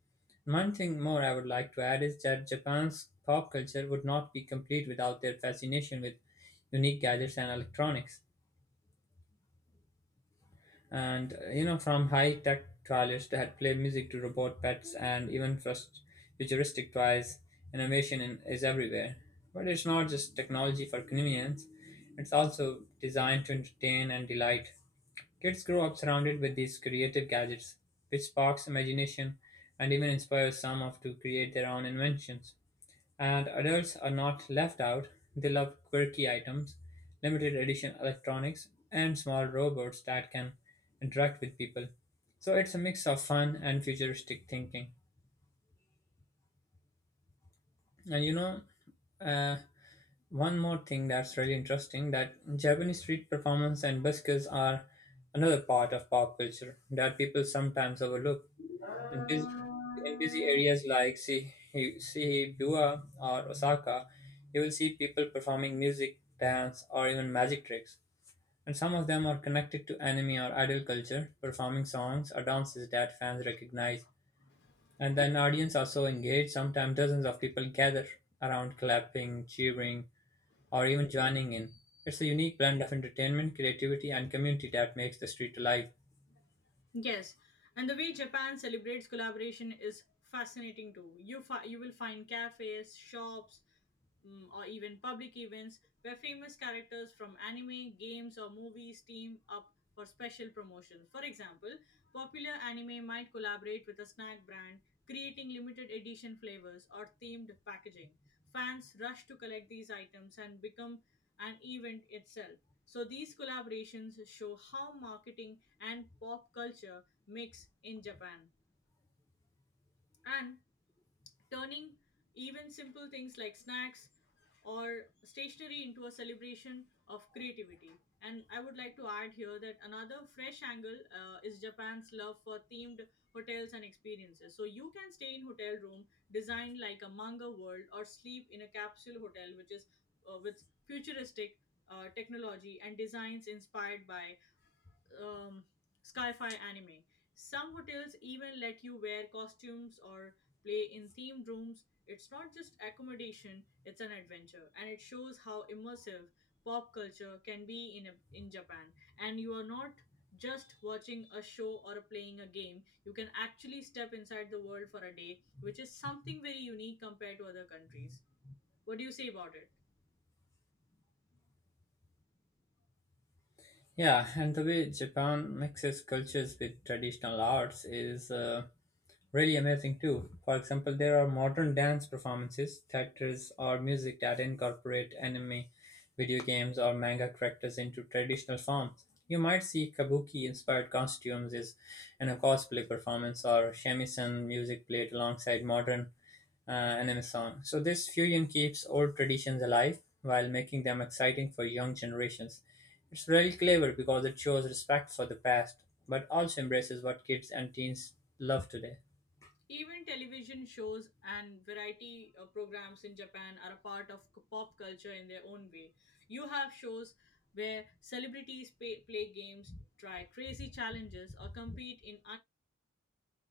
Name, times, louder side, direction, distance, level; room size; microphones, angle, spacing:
voice 1, 0.5-6.1 6.4-8.2 10.9-15.8 16.1-17.3 17.7-19.2 19.5-24.7 25.4-27.7 28.1-32.4 33.2-36.7 37.2-38.6 38.9-40.5 41.0-41.9 42.4-44.9 48.1-48.6 49.2-49.9 50.3-55.1 55.3-58.4 59.1-59.5 60.0-66.1 66.4-67.9 68.7-74.0 75.0-78.2 78.4-80.0 80.7-81.8 82.1-85.9 168.0-168.1 174.0-178.7 179.3-188.9 189.3-196.4 196.7-200.0 200.2-205.7 206.1-208.1 208.4-209.0 221.7-221.8, left 2 dB, 15° left, 0.4 m, -33 dB
voice 2, 58.6-60.6 74.5-75.0 80.5-80.6 82.1-82.3 86.9-90.0 90.3-93.6 94.2-95.8 96.0-99.7 100.0-101.8 102.1-104.8 105.1-108.1 108.5-111.0 111.4-112.6 112.9-117.0 117.3-118.5 120.2-120.6 121.5-122.0 122.3-124.1 124.6-133.1 133.3-136.0 136.3-139.8 140.2-140.5 140.9-141.5 141.9-144.5 145.1-145.6 146.1-147.0 147.4-150.3 150.6-151.8 152.1-156.3 156.7-160.0 160.3-168.2 168.9-169.7 209.7-217.1 217.5-219.7 220.0-222.4, left 4 dB, 55° left, 1.1 m, -44 dB
3.6 x 2.0 x 3.8 m
head